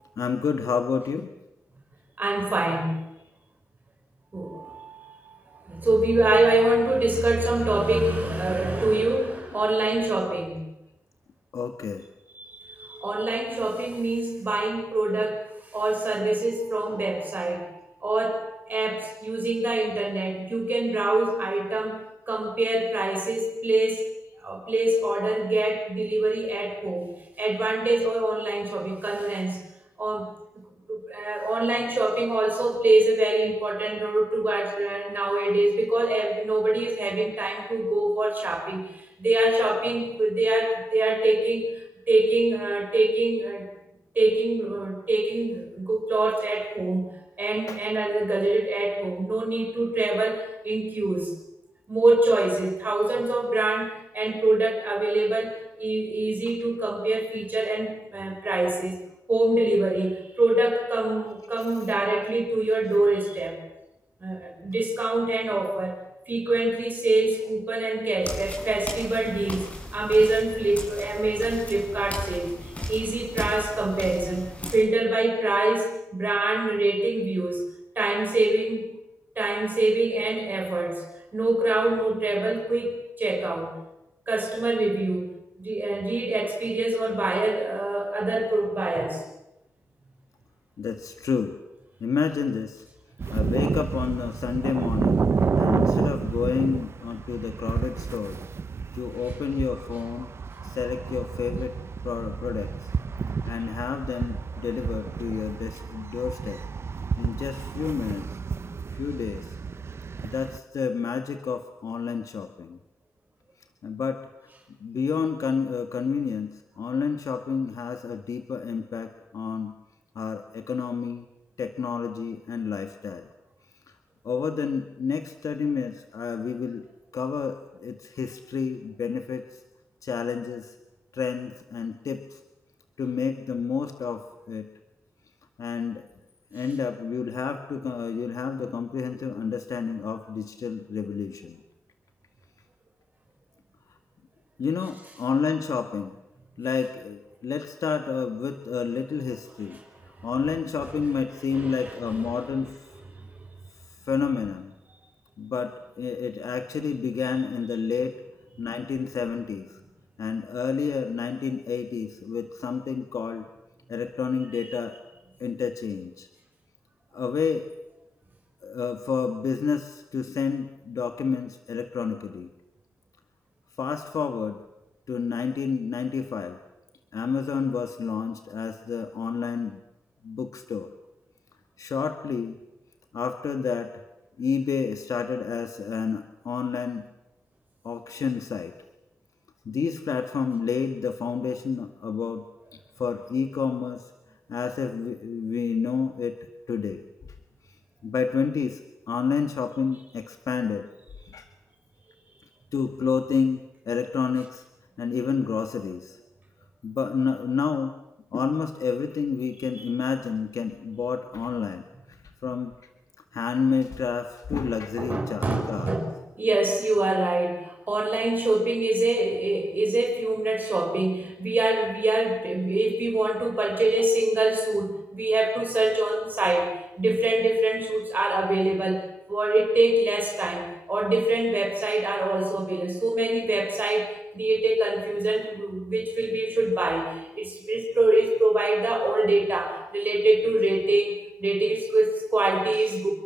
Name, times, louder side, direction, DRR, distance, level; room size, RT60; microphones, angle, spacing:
voice 1, 0.2-1.3 11.5-12.0 47.7-47.8 90.8-91.6 92.0-92.8 93.3-95.3 95.6-98.4 98.9-100.3 100.6-101.7 102.0-102.9 103.5-106.6 107.2-108.3 108.9-109.6 110.2-112.8 113.8-114.2 114.8-119.7 120.2-121.3 121.6-123.3 124.2-126.8 127.1-129.6 130.0-130.7 131.1-132.4 133.0-134.7 135.6-136.0 136.5-141.6 144.6-146.1 146.6-149.8 150.2-152.8 154.0-154.7 155.4-158.2 158.6-159.8 160.2-163.5 163.9-165.0 165.4-166.3 167.1-167.7 168.6-172.5 173.8-174.6 175.1-176.6 177.1-179.8 180.2-180.9 181.8-182.6 183.1-183.9 184.4-187.1 187.8-188.7 189.7-192.5 193.0-194.1 194.5-196.4 196.7-197.0 198.0-198.8 199.1-200.9 201.3-201.4 202.7-204.6 205.0-206.2 206.8-207.9 208.3-211.8 212.4-212.7 213.3-215.9 242.8-243.0, left 6 dB, 80° left, 7 dB, 1.9 m, -29 dB
voice 2, 2.2-3.0 4.3-10.6 12.3-15.4 15.7-24.1 24.4-27.1 27.4-29.7 30.0-30.6 30.9-43.7 44.1-47.1 47.4-51.3 51.9-59.0 59.3-63.6 64.2-66.0 66.3-77.6 78.0-78.9 79.4-81.0 81.3-83.8 84.3-85.3 85.6-89.2 149.7-149.8 150.8-151.0 151.5-152.3 209.7-209.9 215.0-243.1, right 2 dB, 35° right, 1 dB, 5.9 m, -25 dB
sound 1, 68.2-74.8, left 1 dB, 25° left, 7.3 m, -36 dB
sound 2, 93.2-110.6, right 5 dB, 50° right, 1.1 m, -30 dB
29.0 x 23.5 x 7.5 m, 0.93 s
wide cardioid pair, 130°, 6 cm